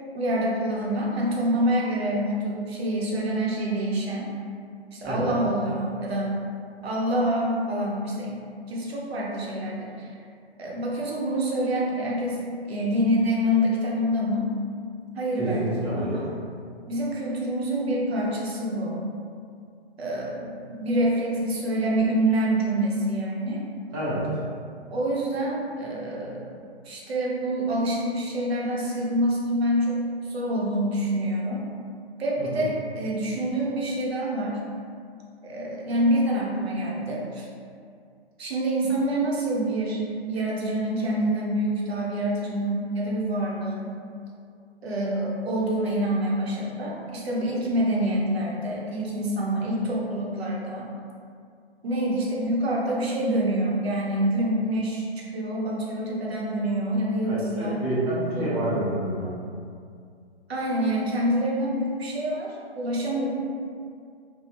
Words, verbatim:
bir yerde kullanılan, hani, tonlamaya göre modu şeyi, söylenen şey değişen, işte, Allah Evet. Allah ya da Allah falan, işte, ikisi çok farklı şeylerdir. Eee, bakıyorsun bunu söyleyen herkes, eee, dininde, imanında, kitabında mı? Hayır belki Kesinlikle hayır. ama bizim kültürümüzün bir parçası bu. Eee, bir refleks, bir söylem, bir ünlem cümlesi yani. Evet. O yüzden, eee, işte, bu alışılmış şeylerden sıyrılmasının ben çok zor olduğunu düşünüyorum ve Hı bir hı. de, eee, düşündüğüm bir şey daha var. Eee, yani birden aklıma geldi. Şimdi insanlar nasıl bir yaratıcının kendinden büyük daha bir yaratıcının ya da bir varlığın, eee, olduğuna inanmaya başladılar? İşte, bu ilk medeniyetlerde, ilk insanlar, ilk topluluklarda neydi? İşte, yukarıda bir şey dönüyor. Yani gün güneş çıkıyor, batıyor, tepeden dönüyor ya da Evet, yıldızlar. evet, değişen bir şey var en azından. Aynen, yani kendilerinden büyük bir şey var, ulaşamıyor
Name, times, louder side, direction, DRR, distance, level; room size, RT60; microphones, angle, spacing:
voice 1, 0.1-4.3 4.9-6.4 6.8-8.3 8.7-9.9 10.6-14.5 15.1-16.3 16.9-19.1 20.0-23.6 24.9-26.4 26.8-31.6 32.2-34.6 35.4-37.5 38.4-40.0 40.3-44.0 44.8-50.9 51.8-57.8 58.4-58.5 60.5-63.3, right 1 dB, 70° right, -3 dB, 0.9 m, -26 dB
voice 2, 5.0-5.3 15.4-16.2 23.9-24.2 32.4-32.7 57.3-59.3, right 1 dB, 15° right, -10 dB, 0.8 m, -28 dB
3.5 x 2.2 x 2.8 m, 2.3 s
hypercardioid pair, 145°, 32 cm